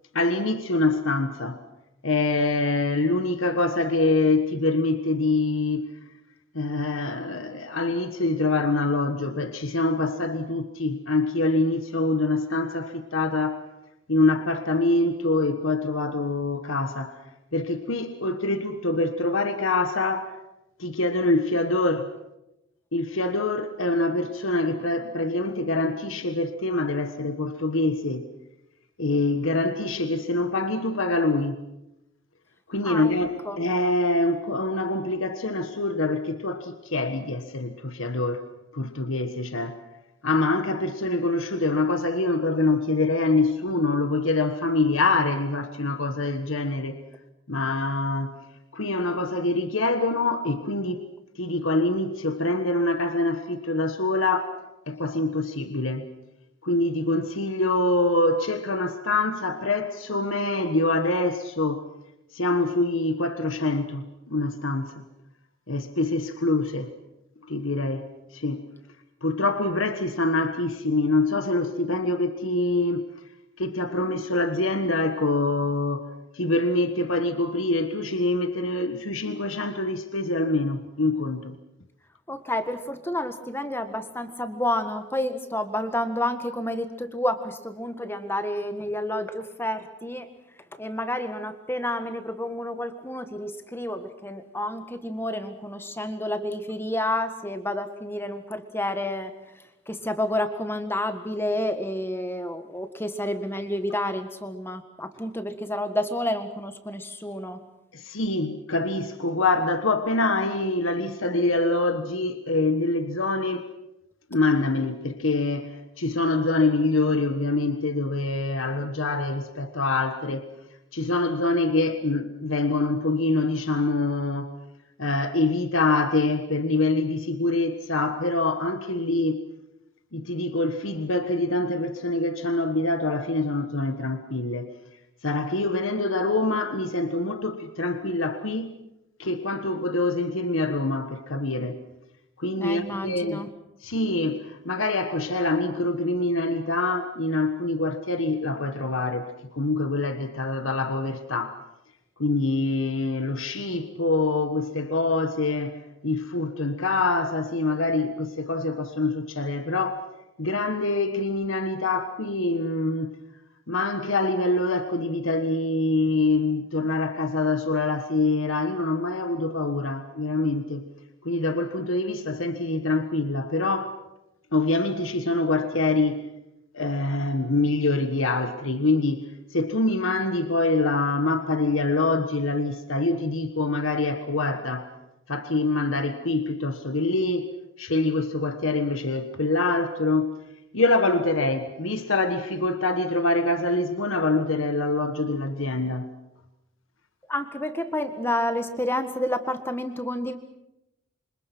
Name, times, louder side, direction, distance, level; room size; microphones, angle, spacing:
voice 1, 0.1-1.6 2.0-5.9 6.5-13.6 14.1-17.2 17.5-20.4 20.8-22.1 22.9-28.2 29.0-31.6 32.7-38.4 38.7-39.8 40.2-47.0 47.5-48.4 48.7-51.0 51.3-54.6 54.9-56.1 56.6-61.9 62.3-65.0 65.7-66.9 67.5-68.1 68.3-68.6 69.2-73.1 73.6-81.6 107.9-113.7 114.3-120.4 120.9-124.5 125.0-129.4 130.1-134.7 135.2-138.7 139.2-141.8 142.4-143.5 143.8-151.6 152.2-160.1 160.4-163.2 163.7-170.9 171.2-173.9 174.5-176.3 176.7-179.2 179.5-184.9 185.3-187.5 187.8-190.4 190.7-196.1, left 2 dB, 85° left, 1.5 m, -25 dB
voice 2, 82.3-90.3 90.8-99.3 99.9-107.6 142.6-143.5 197.3-200.4, left 1 dB, 10° left, 1.7 m, -29 dB
27.5 x 25.5 x 6.2 m
head